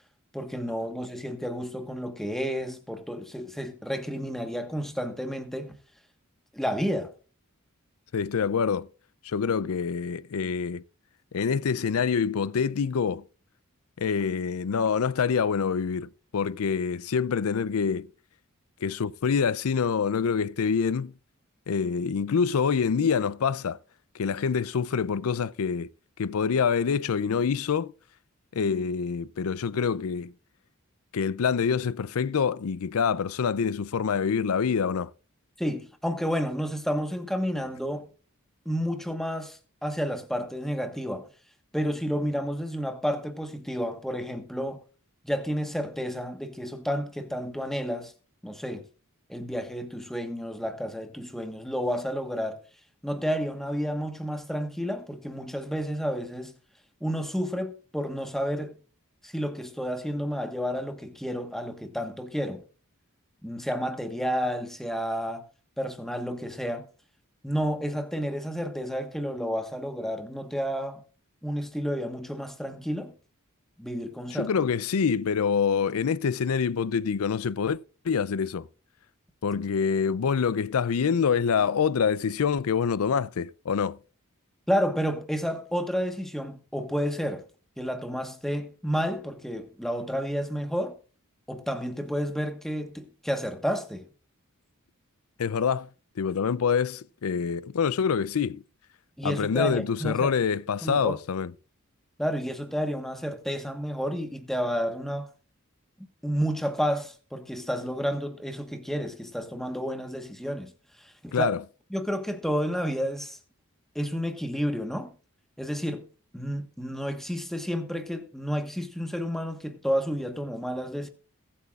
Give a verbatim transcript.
porque no, no se siente a gusto con lo que es, por to- se, se recriminaría constantemente la vida. Sí, estoy de acuerdo. Yo creo que eh, en este escenario hipotético eh, no, no estaría bueno vivir, porque siempre tener que, que sufrir así no, no creo que esté bien. Eh, incluso hoy en día nos pasa que la gente sufre por cosas que, que podría haber hecho y no hizo, eh, pero yo creo que, que el plan de Dios es perfecto y que cada persona tiene su forma de vivir la vida, ¿o no? Sí, aunque bueno, nos estamos encaminando mucho más hacia las partes negativas, pero si lo miramos desde una parte positiva, por ejemplo, ya tienes certeza de que eso tan, que tanto anhelas, no sé, el viaje de tus sueños, la casa de tus sueños, lo vas a lograr, ¿no te daría una vida mucho más tranquila? Porque muchas veces, a veces, uno sufre por no saber si lo que estoy haciendo me va a llevar a lo que quiero, a lo que tanto quiero, sea material, sea personal, lo que sea. No, es a tener esa certeza de que lo, lo vas a lograr, no te da un estilo de vida mucho más tranquilo, vivir con Yo creo certeza. que sí, pero en este escenario hipotético no se podría hacer eso. Porque vos lo que estás viendo es la otra decisión que vos no tomaste, ¿o no? Claro, pero esa otra decisión, o puede ser que la tomaste mal porque la otra vida es mejor, o también te puedes ver que, te- que acertaste. Es verdad. Tipo, también podés. Eh, bueno, yo creo que sí. Y eso te Aprender de daría tus una certeza errores pasados mejor. también. Claro, y eso te daría una certeza mejor y, y te va a dar una mucha paz porque estás logrando eso que quieres, que estás tomando buenas decisiones. Claro, Claro. yo creo que todo en la vida es, es un equilibrio, ¿no? Es decir, n- no existe siempre que, no existe un ser humano que toda su vida tomó malas decisiones.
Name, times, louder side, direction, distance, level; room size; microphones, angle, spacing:
voice 1, 0.3-5.8 6.5-7.1 35.6-38.1 38.6-41.3 41.7-44.8 45.2-48.1 48.4-48.8 49.3-52.6 53.0-56.5 57.0-58.8 59.2-62.6 63.4-65.4 65.8-66.9 67.4-71.0 71.4-73.1 73.8-74.5 84.7-87.4 87.8-91.0 91.5-94.1 99.2-100.3 100.8-101.2 102.2-105.3 106.2-110.7 111.0-111.5 111.9-113.4 113.9-115.1 115.6-116.1 116.3-121.1, equal, ahead, 1.3 m, -31 dB
voice 2, 8.1-8.9 9.2-10.8 11.3-13.2 14.0-18.1 18.8-21.1 21.7-23.8 24.1-25.9 26.2-27.9 28.5-30.3 31.1-35.1 74.3-77.8 78.0-78.7 79.4-84.0 95.4-95.9 96.2-98.6 99.2-101.5 111.3-111.6, left 6 dB, 80° left, 0.5 m, -26 dB
21.5 x 8.6 x 2.4 m
head